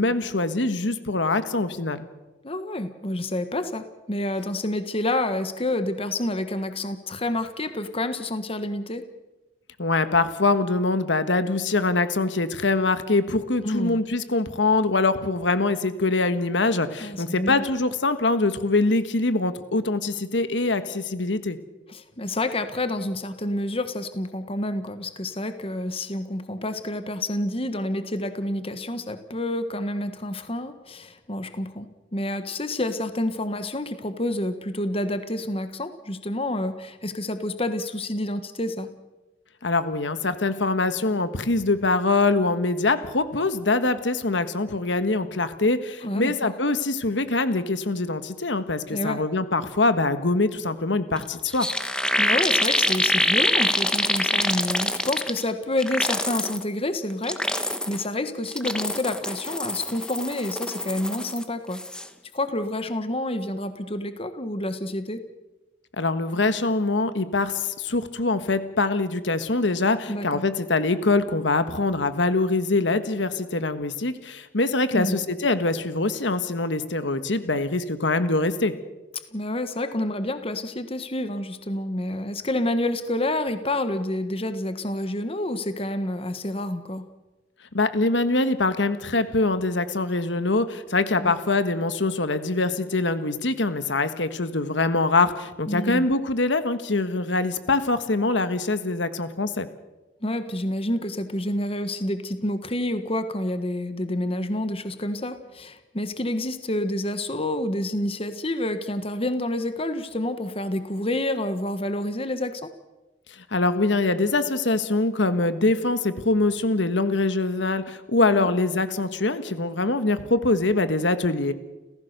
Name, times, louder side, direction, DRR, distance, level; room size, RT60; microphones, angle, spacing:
voice 1, 0.0-2.1 9.8-21.6 39.6-51.7 66.0-78.7 87.7-99.7 113.3-121.5, left 3 dB, 80° left, 11 dB, 1.5 m, -23 dB
voice 2, 2.4-9.0 13.6-14.0 17.0-17.7 21.9-38.9 46.0-46.5 48.9-49.2 52.2-61.8 62.3-65.2 70.1-70.4 74.9-75.2 79.3-87.0 91.1-91.3 95.7-96.1 100.2-112.7 118.4-118.5, left 1 dB, 30° left, 10 dB, 1.5 m, -28 dB
sound 1, 51.2-51.3 51.5-55.5 55.8-56.6 57.1-58.1 58.4-61.4 61.7-62.1, left 1 dB, 5° left, 1.3 m, -25 dB
30.0 x 16.0 x 6.8 m, 1.1 s
head